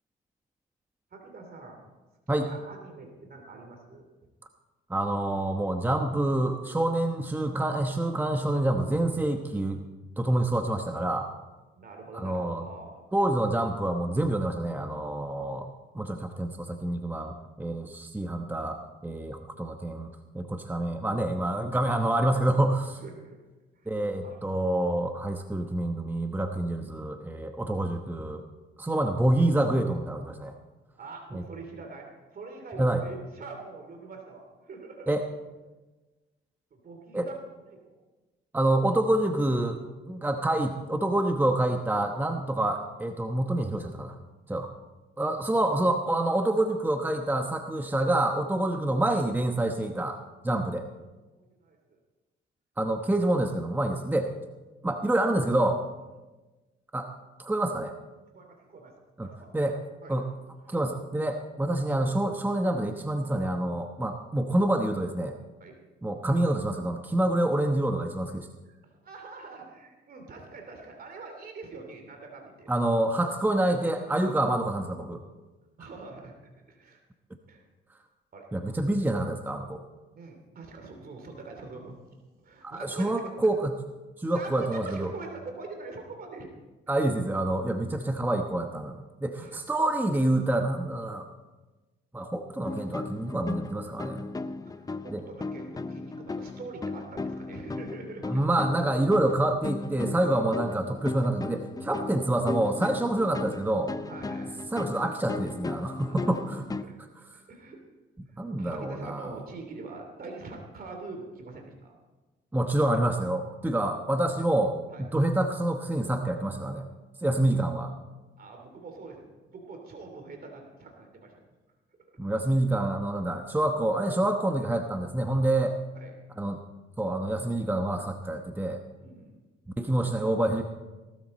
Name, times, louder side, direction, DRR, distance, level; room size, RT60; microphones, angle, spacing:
voice 1, 1.1-1.9 2.3-4.1 11.8-13.0 23.0-23.4 23.7-24.4 31.0-35.1 36.7-37.4 37.6-37.9 51.3-52.0 58.3-58.9 59.2-59.7 60.0-60.1 65.6-65.7 68.6-68.8 69.0-72.7 75.8-76.3 76.7-77.0 77.5-77.6 78.3-78.5 80.1-82.0 82.4-83.5 84.3-86.5 89.4-89.5 94.6-98.4 100.3-100.4 104.1-104.5 106.0-106.1 106.8-107.0 107.3-107.8 108.3-112.0 114.9-115.0 118.4-121.3 125.9-126.1 129.0-129.3, right 3 dB, 50° right, 3 dB, 2.8 m, -44 dB
voice 2, 4.9-9.8 10.2-11.3 12.1-12.6 13.1-15.7 15.9-18.8 19.0-20.1 20.3-23.0 23.9-28.4 28.8-30.5 31.3-31.4 32.8-33.0 35.1-35.2 37.1-37.3 38.5-39.8 40.1-44.2 44.5-44.7 45.2-50.2 50.4-50.9 52.8-54.3 54.8-55.8 56.9-57.1 57.4-57.9 59.2-59.3 59.5-59.8 60.1-60.3 60.7-65.4 66.0-68.5 72.7-75.2 78.5-79.8 82.6-83.8 84.2-85.1 86.9-91.3 92.1-94.2 95.1-95.2 98.2-103.9 104.7-106.7 108.4-109.3 112.5-116.8 117.2-117.9 122.2-125.8 126.4-126.6 127.0-128.8 129.8-130.6, right 1 dB, 10° right, 5 dB, 1.0 m, -27 dB
sound 1, 92.6-106.8, left 3 dB, 20° left, 0.6 m, -36 dB
18.0 x 13.0 x 4.3 m, 1.2 s
cardioid pair, 90°, 20 cm